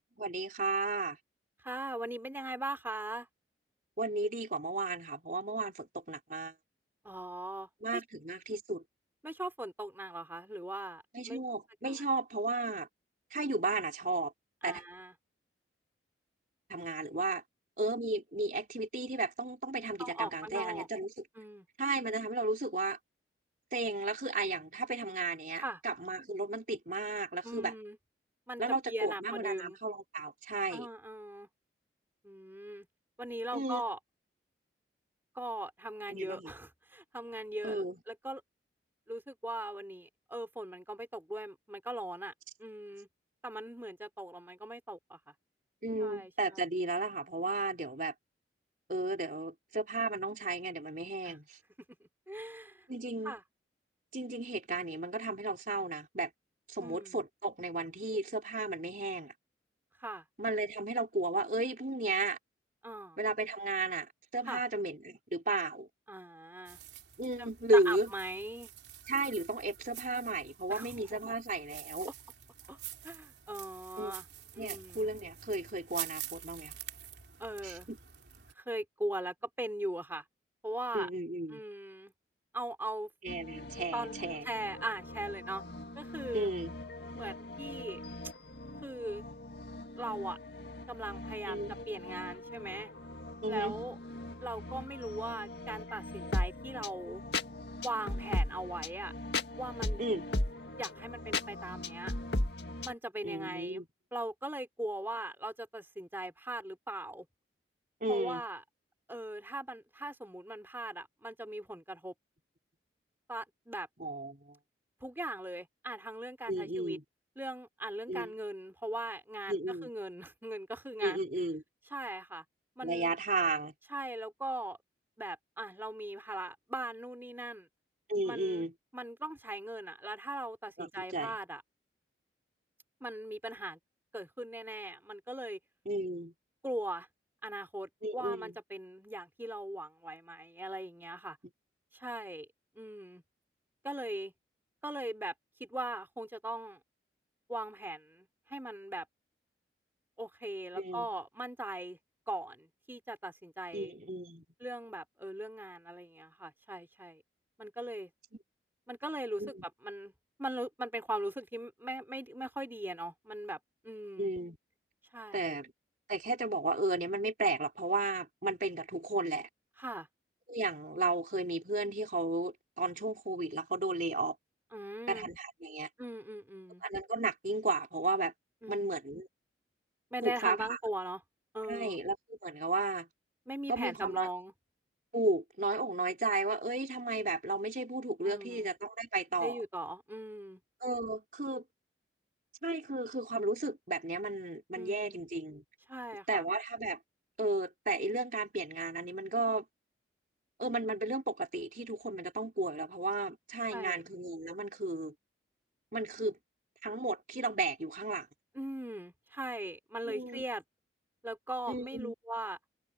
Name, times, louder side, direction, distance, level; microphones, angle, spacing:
voice 1, 0.2-1.2 4.0-6.5 7.8-8.8 11.1-12.9 13.3-14.3 14.6-14.8 16.7-17.4 17.8-21.1 21.8-23.0 23.7-27.7 28.6-30.9 33.5-33.8 36.1-36.5 37.6-38.0 45.8-48.1 48.9-51.6 52.9-53.4 54.1-56.3 56.7-59.3 60.4-62.4 63.2-65.9 67.2-68.1 69.1-72.1 74.0-74.2 74.6-76.7 77.6-78.0 80.9-81.6 83.2-84.4 86.3-86.7 91.5-91.8 93.4-93.8 100.0-100.3 103.2-103.9 108.0-108.4 114.0-114.6 116.5-117.0 118.1-118.3 119.5-119.9 121.0-121.6 122.8-123.7 128.1-128.7 130.8-131.4 135.9-136.3 138.0-138.6 150.7-151.1 153.7-154.4 159.4-159.5 164.2-164.6 165.3-165.7 166.1-169.5 170.5-174.4 175.1-175.9 176.8-178.3 178.7-179.3 180.2-180.8 181.7-183.1 183.7-184.3 185.1-189.6 190.8-191.6 192.6-195.6 196.3-197.0 197.4-199.7 200.6-205.1 205.9-206.4 206.8-208.3 210.1-210.4 211.7-212.1, right 2 dB, 45° right, 3.9 m, -34 dB
voice 2, 1.6-3.3 7.0-8.0 9.2-11.4 14.6-15.1 20.0-20.9 21.4-21.7 24.4-24.5 25.6-25.8 27.4-28.0 28.5-29.8 30.7-31.5 32.2-32.9 33.2-34.0 35.3-38.4 39.1-42.3 42.6-43.1 43.4-45.2 46.0-46.6 51.2-51.4 52.3-52.9 53.2-53.4 56.8-57.2 60.0-60.2 62.8-63.2 64.5-64.6 66.1-66.8 67.4-68.7 70.7-71.3 72.7-72.8 73.0-74.3 74.5-75.1 77.4-77.9 78.5-80.2 80.6-81.1 81.5-82.1 82.5-83.1 83.9-84.2 84.4-85.6 85.9-86.5 87.1-88.0 88.8-89.2 90.0-90.4 90.9-92.9 93.5-94.0 94.4-97.2 97.8-99.1 99.6-100.0 100.8-102.1 102.8-103.8 104.1-107.3 108.1-108.6 109.1-112.1 113.3-113.9 115.0-117.0 117.4-121.2 121.9-122.4 122.8-123.1 123.9-124.8 125.2-127.7 128.2-128.7 128.9-131.6 133.0-133.8 134.1-135.6 136.6-137.1 137.4-141.4 141.9-142.5 142.8-143.2 143.8-144.3 144.8-145.3 145.6-146.8 147.5-149.1 150.2-152.0 152.3-153.9 154.6-157.2 157.6-158.1 158.9-160.1 160.4-164.3 165.1-165.6 169.8-170.1 174.7-175.3 176.0-176.8 178.6-178.9 180.1-181.2 181.5-182.0 183.5-184.5 188.2-188.7 189.4-190.6 194.7-195.2 195.9-196.4 203.7-204.0 208.5-210.6 211.2-212.6, right 1 dB, 10° right, 4.4 m, -40 dB
sound 1, 66.7-78.5, right 12 dB, 65° right, 3.7 m, -47 dB
sound 2, 83.3-102.9, left 2 dB, 65° left, 2.1 m, -39 dB
head